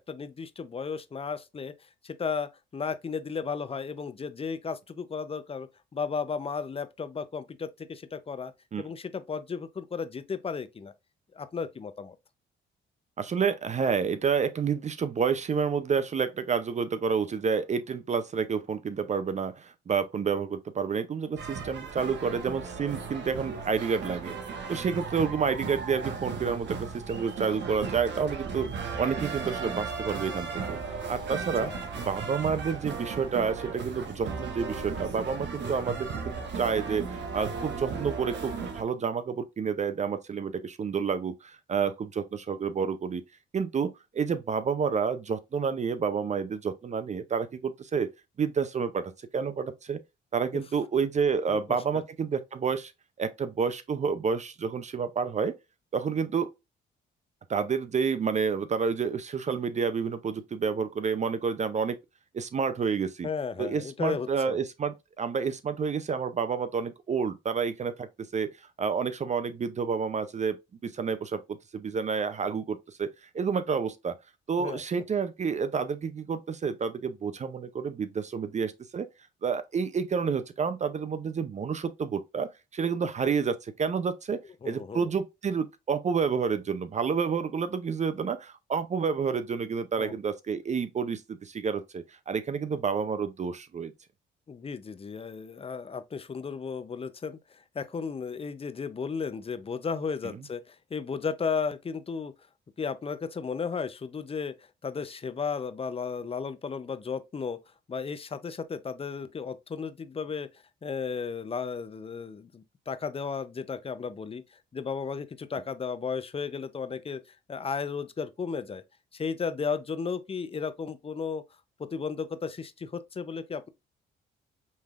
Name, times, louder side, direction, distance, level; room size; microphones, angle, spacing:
voice 1, 0.0-8.5 8.8-10.9 11.3-12.2 31.6-31.8 50.5-50.6 51.5-51.6 63.2-64.6 74.6-74.8 84.6-85.1 90.0-90.1 94.5-102.3 102.8-104.6 104.8-107.6 107.9-110.5 110.8-118.8 119.1-121.4 121.8-123.7, left 5 dB, 30° left, 0.6 m, -34 dB
voice 2, 13.2-24.3 24.7-30.8 31.1-31.7 32.1-43.2 43.5-48.1 48.4-50.0 50.3-52.9 53.2-55.5 55.9-56.5 57.5-62.0 62.3-63.3 63.6-68.1 68.3-68.5 68.8-74.2 74.5-79.1 79.4-84.4 84.6-93.9, right 6 dB, 35° right, 0.5 m, -29 dB
sound 1, 21.4-38.8, right 5 dB, 60° right, 1.2 m, -36 dB
5.5 x 3.3 x 2.4 m
cardioid pair, 90°, 20 cm